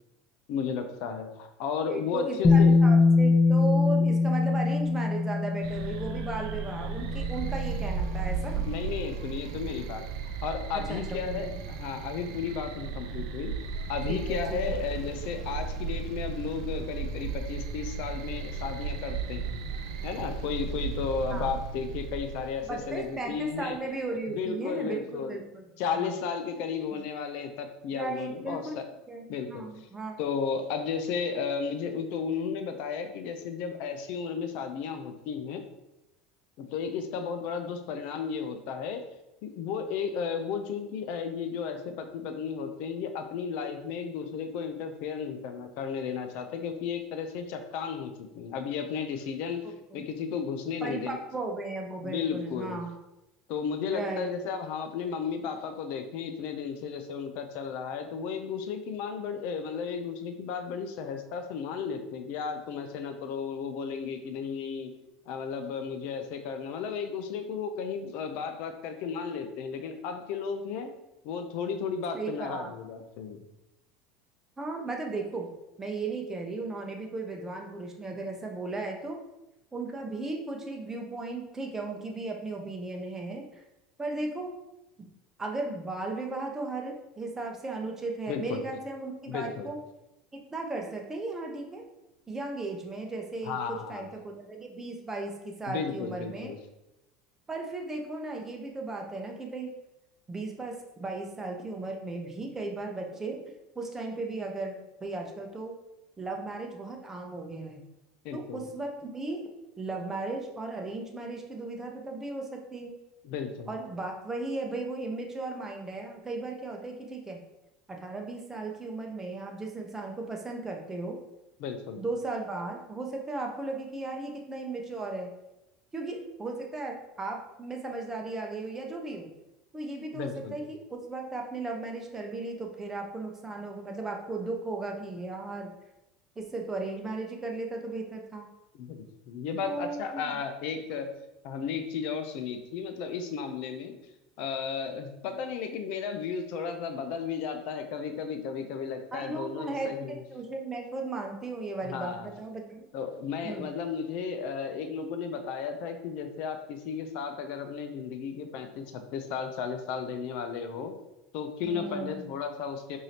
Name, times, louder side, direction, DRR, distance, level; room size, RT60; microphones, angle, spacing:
voice 1, 0.5-2.7 8.6-13.5 13.9-19.6 20.0-23.8 24.3-25.4 25.8-28.9 29.3-29.9 30.2-35.7 36.6-39.0 39.4-49.6 49.9-51.2 52.0-52.8 53.5-64.9 65.3-70.9 71.2-73.4 88.3-88.6 89.3-89.7 93.5-94.1 95.7-96.6 108.2-108.6 113.2-113.7 121.6-122.0 130.1-130.5 138.7-141.1 141.4-143.9 144.4-150.2 151.8-152.3 152.9-160.9 161.3-163.0, left 6 dB, 65° left, 7 dB, 0.5 m, -34 dB
voice 2, 1.8-8.6 10.9-11.6 14.1-14.8 21.3-21.5 22.7-25.6 25.9-26.1 26.9-27.0 27.9-28.8 29.1-30.2 49.9-50.0 50.8-53.0 53.9-54.3 72.1-72.7 74.6-75.5 75.8-79.2 79.7-83.6 84.0-84.5 85.4-89.8 90.3-91.8 92.3-96.5 97.5-99.7 100.3-103.4 103.7-105.7 106.2-107.8 108.3-109.4 109.8-113.0 113.7-117.4 117.9-121.2 122.0-125.3 125.9-129.3 129.7-135.7 136.4-138.5 139.6-140.4 149.1-152.8 153.4-153.7 161.6-162.3, right 3 dB, 15° right, 1 dB, 0.7 m, -36 dB
Bass guitar, 2.4-8.5, left 4 dB, 20° left, 0.6 m, -23 dB
sound 1, 5.6-23.6, right 5 dB, 85° right, 0.4 m, -35 dB
4.8 x 2.7 x 2.8 m, 0.91 s
supercardioid pair, 110°, 2 cm